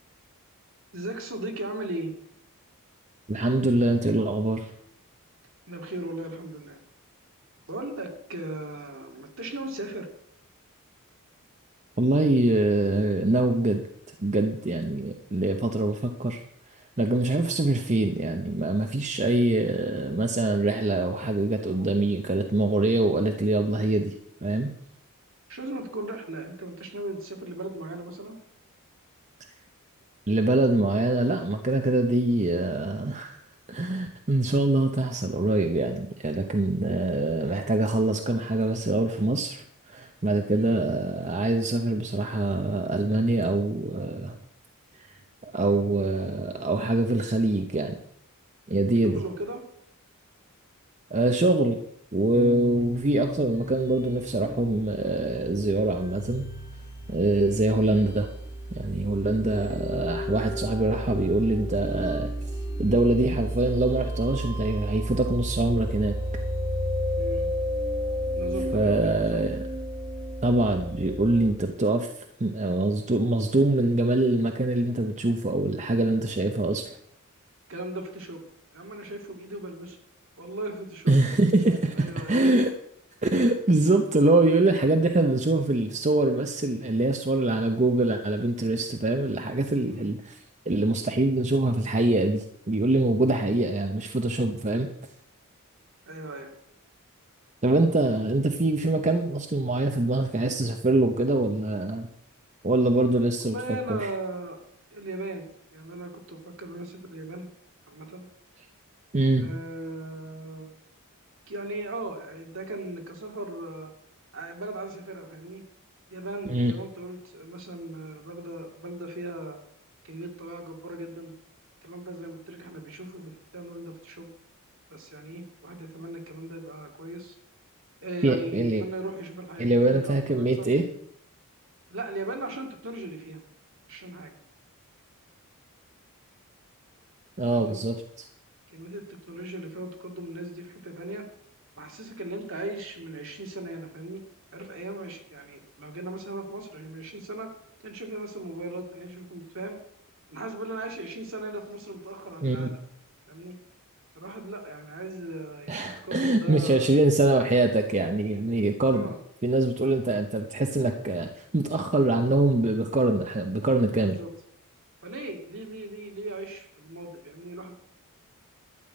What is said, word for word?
ازيك يا صديقي؟ عامل ايه؟ الحمد لله، انت ايه الاخبار؟ انا بخير والله الحمد لله. بقول لك آه، ما انتش ناوي تسافر؟ والله آه، ناوي بجد بجد يعني اللي فترة بفكر، لكن مش عارف اسافر فين. يعني ما ما فيش اي آه، مثلا رحلة او حاجة جت قدامي كانت مغرية وقالت لي يلا هي دي، فاهم؟ مش لازم تكون رحله، انت ما انتش ناوي تسافر لبلد معينه مثلا؟ لبلد معينة لا، ما كده كده دي آه، ان شاء الله هتحصل قريب يعني. لكن آه، محتاج اخلص كام حاجة بس الاول في مصر. بعد كده آه، عايز اسافر بصراحة المانيا او او او حاجه في الخليج يعني. يا دي يا شغل دي. وكده. آه، شغل و- وفي اكتر من مكان برضه نفسي اروحهم آه، زياره عامه. آه، زي هولندا ده. يعني هولندا، آه، واحد صاحبي راحها بيقول لي انت آه، الدوله دي حرفيا لو ما رحتهاش انت هيفوتك نص عمرك هناك. مم. انا زرتها قبل كده بصراحه. طبعا بيقول لي انت بتقف مصدوم مصدوم من جمال المكان اللي انت بتشوفه او الحاجه اللي انت شايفها اصلا. الكلام ده فوتوشوب يا عم، انا شايفه بايدي وبلمسه. والله فوتوشوب. ايوه ايوه. بالظبط، اللي هو بيقول لي الحاجات دي احنا بنشوفها في الصور، بس اللي هي الصور اللي على جوجل على بنترست، فاهم؟ الحاجات ال- ال- اللي مستحيل بنشوفها في الحقيقة دي بيقول لي موجودة حقيقة، يعني مش فوتوشوب، فاهم؟ ايوه ايوه. طب انت انت في في مكان اصلا معين في دماغك عايز تسافر له كده، ولا ولا برضه لسه والله انا بتفكر؟ اليابان، يعني انا كنت بفكر ان انا اسافر اليابان عامه. امم. آه، يعني اه يعني ده كان كسفر. آه، بلد عايز اسافرها، فاهمني؟ اليابان زي ما امم. انت قلت مثلا. آه، بلدة بلدة فيها كمية طبيعة جبارة جدا. الكلام ده زي ما قلت لك احنا بنشوفه بنفتكر نقول ده فوتوشوب. بس يعني ايه، الواحد يتمنى الكلام ده يبقى كويس. آه، يعني يتمنى يروح يشوف الحقيقة اليابان فيها أكتر كمية وأكتر. ايه؟ لا اليابان عشان التكنولوجيا اللي فيها، مش عشان حاجة. اه فاهم؟ بالظبط. كمية التكنولوجيا اللي فيها وتقدم الناس دي في حتة تانية. محسسك ان انت عايش من عشرين سنة هنا، فاهمني؟ عارف ايام عش... يعني لو جينا مثلا هنا في مصر من عشرين سنة كان شفنا مثلا موبايلات، كان شفنا، فاهم؟ انا حاسس ان انا عايش عشرين سنة هنا في مصر متأخر عن العالم. امم. فاهمني؟ الواحد لا يعني عايز يشوف التقدم ده. مش عشرين سنة وحياتك، يعني يعني قرن. اه في ناس بتقول انت انت بتحس انك متأخر عنهم ب- بقرن بقرن كامل. بالظبط. فليه ليه ليه ليه ليه عايش في الماضي؟ فاهمني؟ الواحد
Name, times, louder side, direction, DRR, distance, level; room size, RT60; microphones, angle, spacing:
voice 1, 0.9-2.1 5.7-6.8 7.7-10.1 25.5-28.4 40.5-40.7 49.0-49.6 67.2-67.5 68.3-69.4 77.7-78.4 78.7-80.0 80.4-81.2 81.9-82.4 89.8-90.1 96.1-96.5 103.4-104.6 104.9-107.5 107.8-108.3 109.4-110.7 111.5-113.9 114.3-115.6 116.1-119.6 120.0-121.3 121.8-124.3 124.9-127.4 128.0-130.7 131.9-133.4 133.9-134.3 137.5-137.8 138.7-141.2 141.8-144.2 144.5-147.5 147.8-149.8 150.3-152.8 153.3-153.5 154.1-156.9 158.9-159.2 164.0-164.3 165.0-167.7, right 2 dB, 60° right, 2 dB, 2.4 m, -37 dB
voice 2, 3.3-4.7 12.0-13.8 14.1-16.4 17.0-24.1 24.4-24.7 30.3-33.4 33.7-44.4 45.4-48.0 48.7-49.1 51.1-51.8 52.1-56.4 57.1-58.3 58.7-62.3 62.8-66.2 68.7-69.6 70.4-77.0 81.1-82.7 83.2-90.4 90.7-94.9 97.6-102.1 102.6-103.6 103.9-104.0 109.1-109.5 116.5-116.7 128.2-128.8 129.6-130.8 137.4-138.3 152.4-152.7 155.7-159.0 159.4-164.2, right 2 dB, 35° right, 5 dB, 0.8 m, -24 dB
Poseidon Above, 52.3-71.5, equal, 15° right, 4.4 m, -33 dB
12.0 x 5.8 x 8.8 m, 0.70 s
head